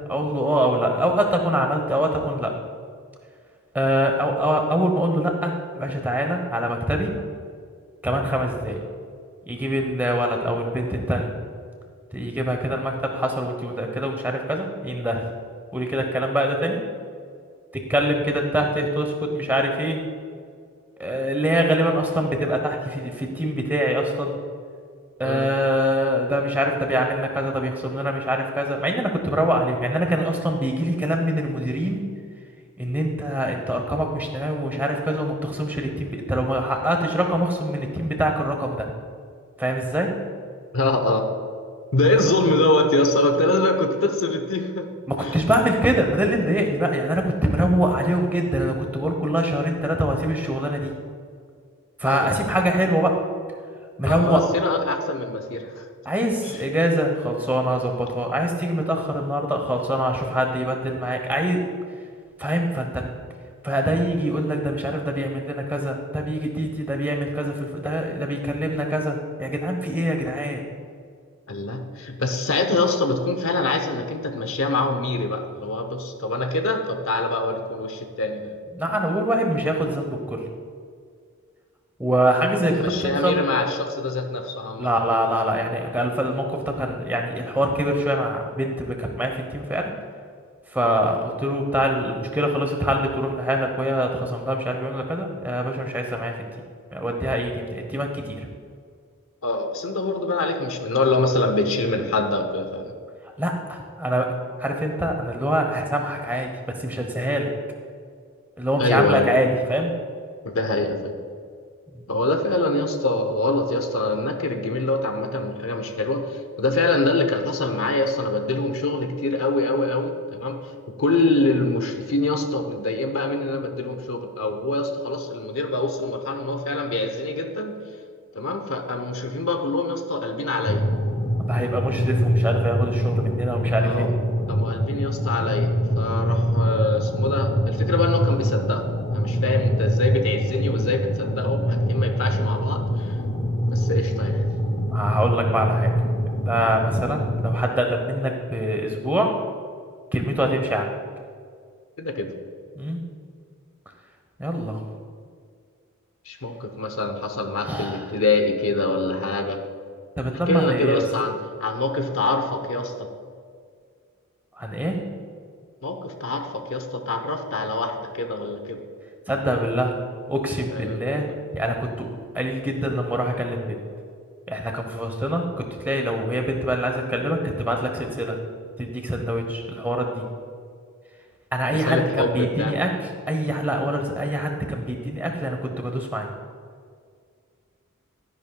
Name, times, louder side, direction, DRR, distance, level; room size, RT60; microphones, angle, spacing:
voice 1, 0.1-2.5 3.7-7.1 8.0-8.8 9.5-11.3 12.1-15.2 15.7-16.8 17.9-20.0 21.0-24.3 25.2-32.0 32.8-38.9 39.6-40.1 45.1-50.9 52.0-53.1 54.0-54.4 56.1-61.6 62.4-63.1 63.6-70.6 78.7-80.4 82.0-83.4 84.8-89.9 90.7-96.3 96.9-98.4 103.4-104.3 104.6-106.5 106.8-107.5 108.6-109.9 131.4-134.1 136.3-136.4 144.9-145.9 146.4-149.3 150.1-150.9 152.8-153.0 154.4-154.8 157.7-158.0 160.2-161.0 164.6-165.0 169.3-169.9 170.3-171.3 171.5-172.1 172.3-173.6 174.5-175.5 175.8-178.4 178.8-180.2 181.5-182.9 183.3-186.3, equal, 10° right, 3 dB, 0.9 m, -24 dB
voice 2, 40.7-41.2 41.9-44.9 45.2-45.4 52.0-52.5 54.0-55.8 56.4-56.6 71.5-78.6 82.7-84.9 99.4-102.9 108.8-109.3 110.4-111.1 112.1-120.6 121.0-127.8 128.3-130.8 133.8-134.1 134.5-143.2 143.7-144.4 152.0-152.3 156.3-159.6 160.5-163.1 165.8-168.8 170.7-171.3 181.7-182.7, left 2 dB, 70° left, 6 dB, 0.8 m, -24 dB
sound 1, 130.7-147.6, equal, 35° left, 1.0 m, -24 dB
12.5 x 10.5 x 2.3 m, 2.1 s
head